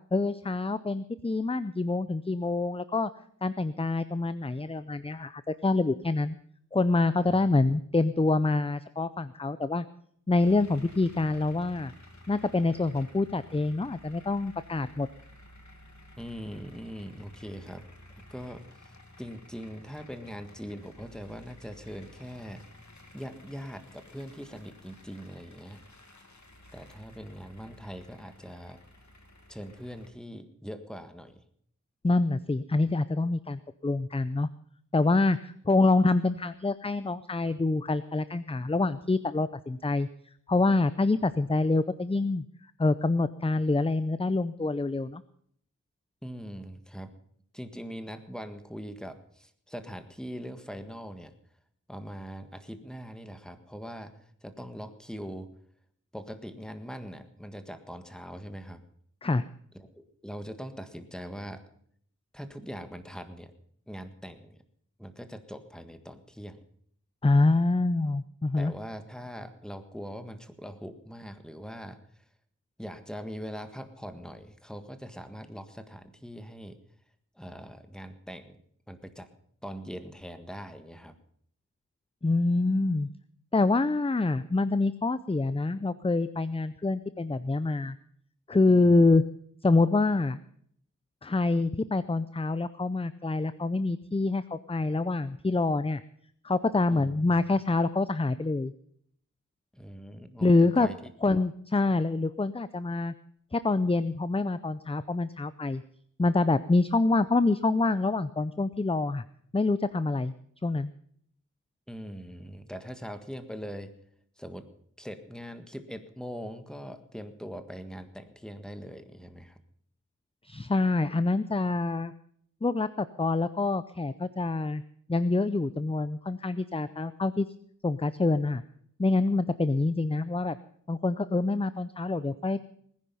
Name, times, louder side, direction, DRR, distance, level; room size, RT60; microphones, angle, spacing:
voice 1, 0.1-3.1 3.4-6.4 6.7-9.9 10.3-11.9 12.3-15.1 32.0-34.5 34.9-40.1 40.5-42.4 42.8-45.2 59.2-59.5 67.2-68.7 82.2-83.1 83.5-88.0 88.5-89.2 89.6-90.4 91.2-96.0 96.4-98.7 100.4-100.9 101.2-103.1 103.5-105.8 106.2-109.2 109.5-110.3 110.6-110.9 120.4-122.1 122.6-124.8 125.1-127.5 127.8-128.6 129.0-130.6 130.9-132.6, left 3 dB, 20° left, 14 dB, 0.5 m, -26 dB
car approaching, 10.4-30.1, left 1 dB, 60° left, 2.2 m, -53 dB
voice 2, 16.2-17.8 18.1-22.6 23.1-25.8 26.7-28.8 29.5-31.4 46.2-47.1 47.5-51.3 51.9-55.5 56.1-58.8 59.7-61.6 62.3-63.5 63.9-64.6 65.0-66.6 68.6-72.0 72.8-76.8 77.3-78.6 78.9-79.3 79.6-81.1 88.7-89.0 96.9-97.3 99.7-101.0 111.9-113.9 114.4-114.7 115.0-119.6, equal, ahead, 9 dB, 1.6 m, -42 dB
19.5 x 10.0 x 5.4 m, 0.64 s
wide cardioid pair, 70°, 32 cm